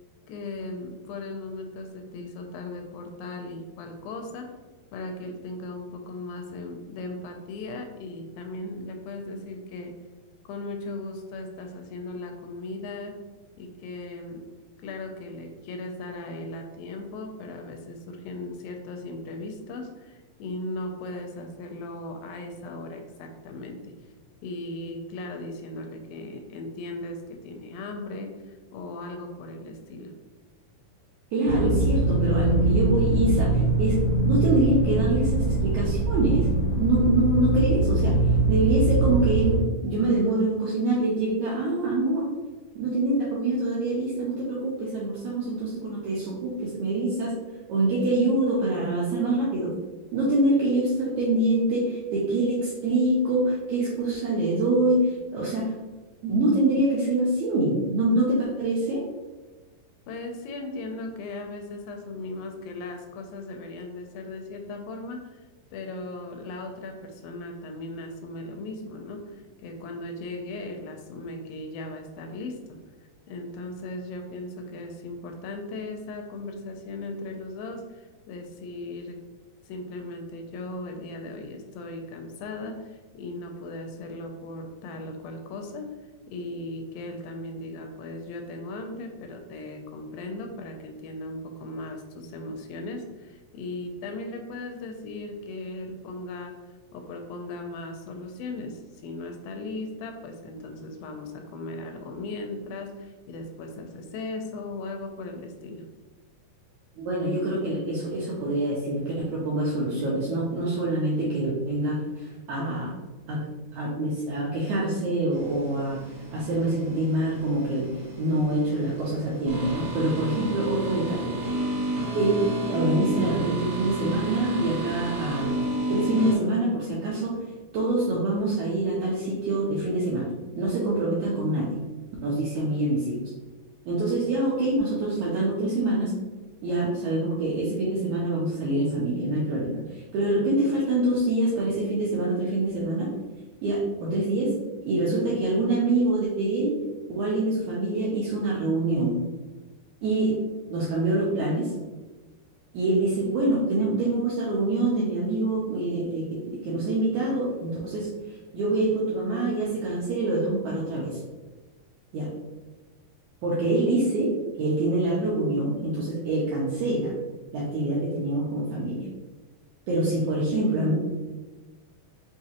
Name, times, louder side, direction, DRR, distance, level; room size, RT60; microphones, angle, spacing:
voice 1, 0.3-4.5 4.9-9.9 10.5-13.2 13.6-14.4 14.8-23.9 24.4-30.1 60.1-65.4 65.7-72.8 73.3-79.2 79.6-85.9 86.3-96.5 96.9-105.9 170.5-170.9, left 2 dB, 80° left, 3 dB, 2.2 m, -37 dB
voice 2, 31.3-34.0 34.2-36.5 36.8-38.1 38.5-42.3 42.7-47.3 47.7-49.7 50.1-55.7 56.2-59.0 107.0-112.9 113.3-113.4 113.7-117.9 118.2-121.7 122.1-125.5 125.9-127.4 127.7-131.8 132.2-133.1 133.9-136.1 136.6-143.1 143.6-144.5 144.8-146.7 147.1-149.2 150.0-150.4 150.7-151.7 152.7-156.2 156.5-161.2 162.1-162.3 163.4-164.3 164.6-167.2 167.5-169.1 169.9-170.9, right 2 dB, 80° right, -5 dB, 1.7 m, -25 dB
sound 1, 31.5-39.6, right 2 dB, 55° left, 1.2 m, -23 dB
sound 2, 115.3-126.3, right 1 dB, 55° right, 1.1 m, -32 dB
5.7 x 2.7 x 2.8 m, 1.2 s
omnidirectional pair, 4.2 m